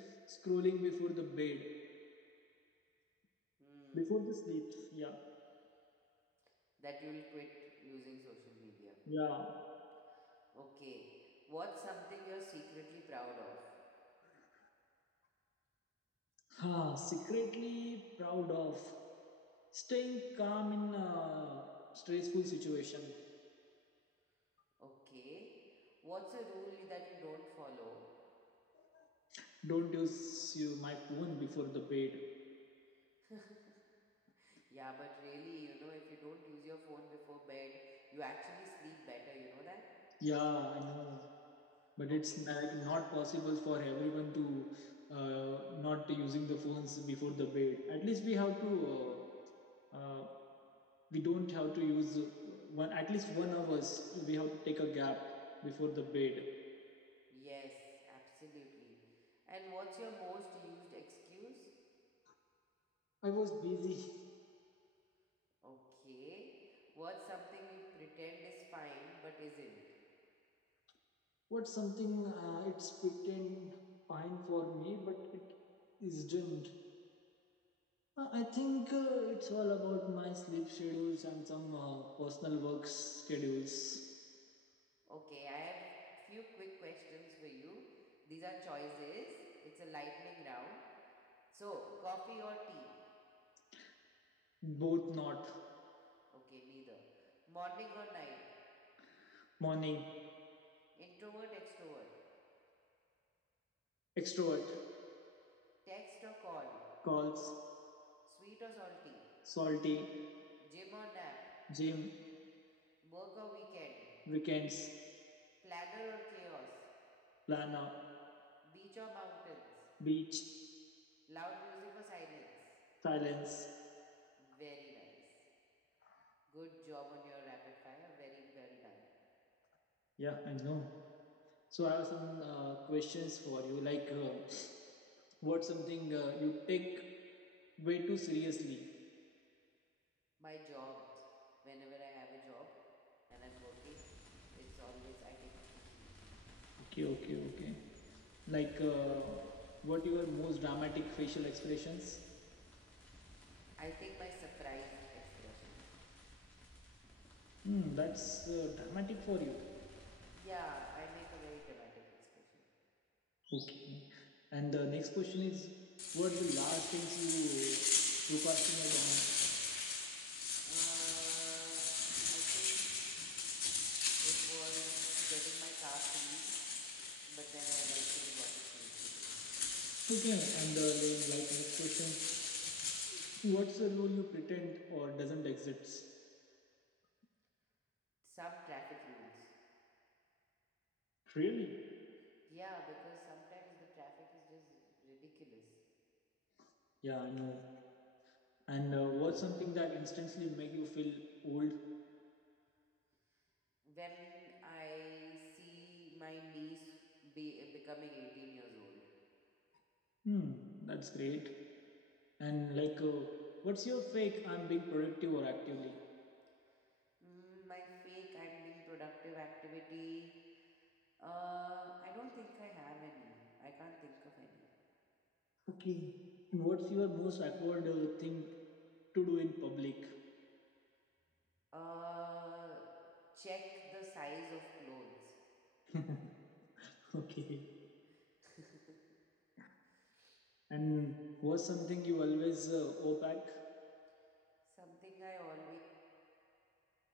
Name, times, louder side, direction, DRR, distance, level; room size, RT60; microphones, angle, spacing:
voice 1, 0.3-1.7 3.9-4.6 4.9-5.2 9.1-9.5 16.5-18.9 19.7-21.7 21.9-23.1 28.9-29.0 29.3-32.2 40.2-41.2 42.0-49.2 49.9-50.3 51.1-55.2 55.6-56.4 63.2-64.1 71.5-73.7 74.1-75.4 76.0-76.7 78.2-84.0 93.7-93.9 94.6-95.6 99.2-100.0 104.2-104.8 107.0-107.5 109.5-110.1 111.7-112.1 114.3-114.9 117.5-117.9 120.0-120.4 123.0-123.7 130.2-130.9 131.7-134.7 135.4-136.9 137.8-138.8 146.9-147.8 148.5-149.4 149.8-152.2 157.6-159.6 163.5-164.3 164.5-165.7 166.1-168.0 168.3-169.3 180.1-182.4 183.1-186.0 191.3-191.7 197.0-197.6 198.7-201.7 210.2-211.4 212.4-213.3 213.6-216.0 225.7-226.1 226.5-228.5 229.1-230.1 235.9-236.2 236.8-237.6 239.6-239.7 240.7-243.6, left 3 dB, 75° left, 5 dB, 0.5 m, -39 dB
voice 2, 3.6-4.2 6.8-7.5 7.8-9.0 10.1-11.1 11.5-13.7 24.8-25.5 26.0-28.1 33.2-33.8 34.4-39.9 42.1-42.2 57.3-59.0 59.5-61.7 65.6-69.8 85.1-85.9 86.2-87.9 88.3-90.8 91.5-92.9 96.3-98.4 101.0-102.1 105.9-106.8 108.3-109.2 110.6-111.4 113.0-114.1 115.6-116.8 118.6-119.7 121.3-122.5 124.4-125.2 126.5-129.0 140.4-141.1 141.6-142.7 143.3-144.1 144.6-146.4 153.8-155.8 160.3-162.1 162.3-162.4 170.7-171.9 172.3-172.9 174.2-176.5 177.3-179.3 188.2-189.5 192.5-195.6 199.3-199.4 203.8-209.0 217.2-220.6 221.2-224.7 231.7-232.9 233.3-235.3 238.1-239.0 240.1-240.4 244.8-245.8, right 1 dB, 15° right, -1 dB, 0.9 m, -52 dB
Vinyl Surface Noise, 143.3-161.6, equal, 10° left, 1.2 m, -59 dB
sound 1, 166.0-183.4, left 5 dB, 55° left, 0.9 m, -39 dB
15.0 x 8.5 x 2.6 m, 2.8 s
head